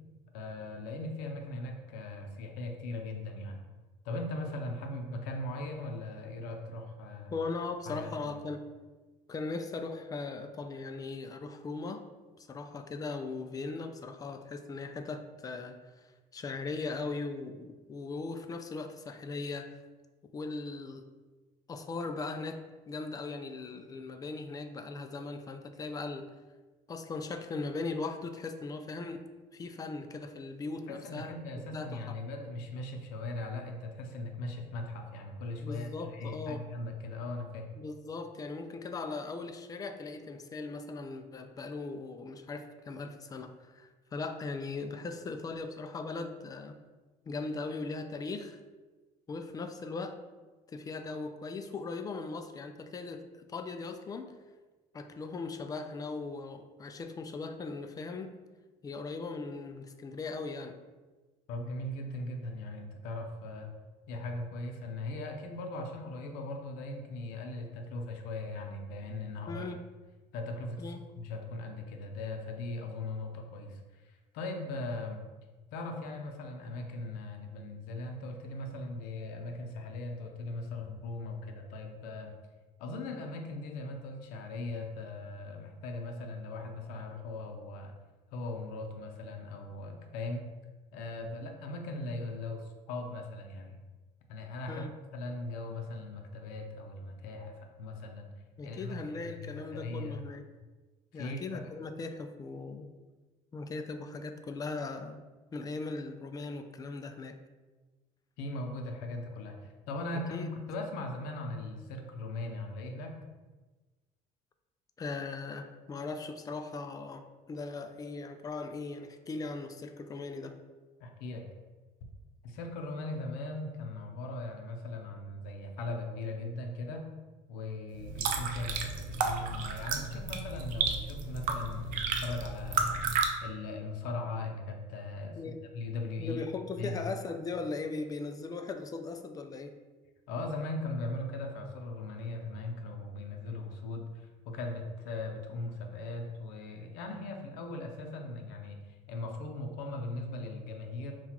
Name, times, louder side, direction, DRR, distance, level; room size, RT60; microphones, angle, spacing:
voice 1, 0.3-3.6 4.0-7.3 7.9-8.4 30.9-37.7 61.5-63.7 64.1-69.7 70.3-70.8 71.2-75.2 75.7-82.3 82.8-87.9 88.3-90.4 90.9-93.8 94.3-94.9 95.1-98.3 98.6-100.2 101.1-101.6 108.4-113.2 121.0-121.4 122.4-127.1 127.5-133.0 133.4-136.4 136.8-137.0 140.3-151.1, left 2 dB, 90° left, 3 dB, 0.6 m, -39 dB
voice 2, 7.3-8.6 9.3-12.0 12.4-19.8 20.3-21.1 21.7-26.3 26.9-29.2 29.5-31.3 31.7-32.2 35.6-36.6 37.8-46.8 47.3-48.6 49.3-50.2 50.7-53.2 53.5-54.3 54.9-58.4 58.8-60.8 69.5-69.8 70.8-71.0 94.7-94.9 98.6-100.4 101.1-102.9 103.5-105.2 105.5-107.4 110.3-110.5 115.0-120.6 135.4-135.6 136.2-139.8, left 3 dB, 25° left, 7 dB, 0.4 m, -39 dB
sound 1, 127.9-133.3, right 5 dB, 70° right, 0.5 m, -32 dB
5.6 x 2.4 x 2.9 m, 1.3 s
cardioid pair, 115°, 14 cm